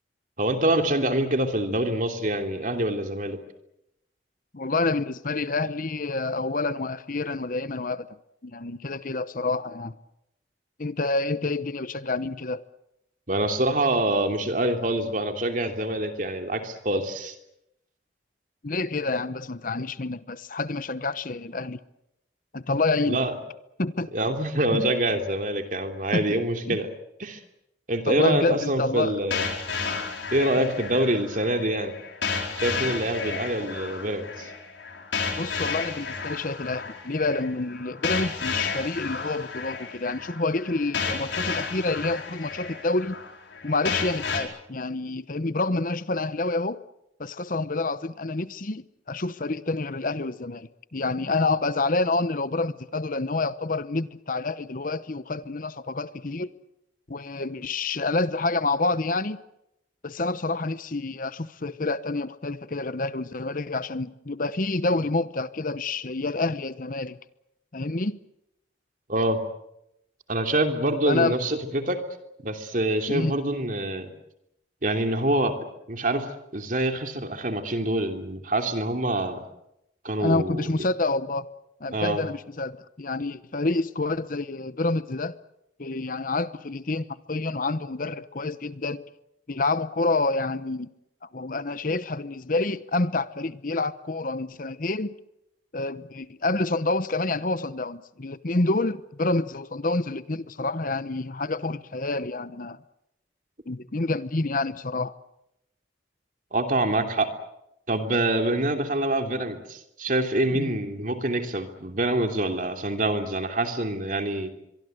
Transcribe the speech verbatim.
هو انت بقى بتشجع مين كده في الدوري المصري؟ يعني اهلي ولا زمالك؟ والله انا بالنسبه لي الاهلي اولا واخيرا ودائما وابدا، يعني كده كده بصراحه يعني. انت انت ايه الدنيا بتشجع مين كده؟ ما انا الصراحه مش الاهلي خالص بقى، انا بشجع الزمالك، يعني العكس خالص. ليه كده يا عم؟ بس ما تزعلنيش منك، بس حد ما يشجعش الاهلي؟ انت الله يعينك. لا يا عم انا بشجع الزمالك يا عم، عادي، ايه المشكله؟ انت ايه والله رايك بجد انت اصلا في ال... الله. ايه رايك في الدوري السنه دي يعني؟ شايف مين اللي هياخد، الاهلي ولا بيراميدز؟ بص والله انا بالنسبه لي شايف الاهلي، ليه بقى؟ لان ال- بيراميدز مش فريق اللي هو بطولات وكده، يعني شوف هو جه في الماتشات الاخيره اللي هي المفروض ماتشات الدوري وما عرفش يعمل حاجه، يعني فاهمني؟ برغم ان انا اشوف انا اهلاوي اهو، بس قسما بالله العظيم انا نفسي اشوف فريق تاني غير الاهلي والزمالك. يعني انا ابقى زعلان اه ان لو بيراميدز خده، لان هو يعتبر الند بتاع الاهلي دلوقتي وخد مننا صفقات كتير ومش ألذ حاجه مع بعض يعني. بس انا بصراحه نفسي اشوف فرق تانية مختلفه كده غير الاهلي والزمالك، عشان يبقى في دوري ممتع كده، مش يا الاهلي يا الزمالك. فاهمني؟ اه، انا شايف برضو ان فانا نفس فكرتك، بس شايف مم. برضو ان يعني ان هو مش عارف ازاي خسر اخر ماتشين دول، حاسس ان هما انا ما كنتش كانوا. مصدق والله. أنا بجد انا مش اه. مصدق، يعني فريق سكواد زي بيراميدز ده في- يعني عنده فرقتين حرفيا وعنده مدرب كويس جدا بيلعبوا كرة يعني. والله انا شايفها بالنسبه لي امتع فريق بيلعب كوره من سنتين، آه، قبل صن داونز كمان. يعني هو صن داونز الاثنين دول، بيراميدز وصن داونز الاثنين بصراحه يعني حاجه فوق الخيال يعني. انا الاثنين جامدين يعني بصراحه. اه طبعا معاك حق. طب آه، بما اننا دخلنا بقى في بيراميدز، شايف ايه، مين ممكن يكسب، بيراميدز ولا سان داونز؟ انا حاسس ان يعني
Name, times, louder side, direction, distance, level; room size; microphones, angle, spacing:
voice 1, 0.4-3.4 13.3-17.4 23.1-23.4 24.1-26.9 27.2-27.4 27.9-29.4 30.3-31.9 32.6-34.5 69.1-69.4 70.3-72.0 72.4-74.1 74.8-75.6 75.9-76.3 76.5-79.4 80.0-80.7 81.9-82.2 106.5-107.3 107.9-114.5, right 1 dB, 45° right, 3.0 m, -25 dB
voice 2, 4.5-8.1 8.4-9.9 10.8-12.6 18.6-21.8 22.5-23.2 23.8-24.1 24.7-24.9 26.1-26.8 28.1-29.2 30.6-30.8 33.6-33.7 35.4-43.2 43.6-46.8 47.2-56.5 57.1-59.4 60.0-67.2 67.7-68.2 71.1-71.3 73.1-73.4 80.2-81.5 81.8-85.4 85.8-89.0 89.5-90.9 91.3-95.1 95.7-102.8 103.7-105.2 110.5-110.8, left 3 dB, 45° left, 0.9 m, -28 dB
sound 1, 29.3-44.4, left 5 dB, 85° left, 5.3 m, -32 dB
24.0 x 23.5 x 8.0 m
head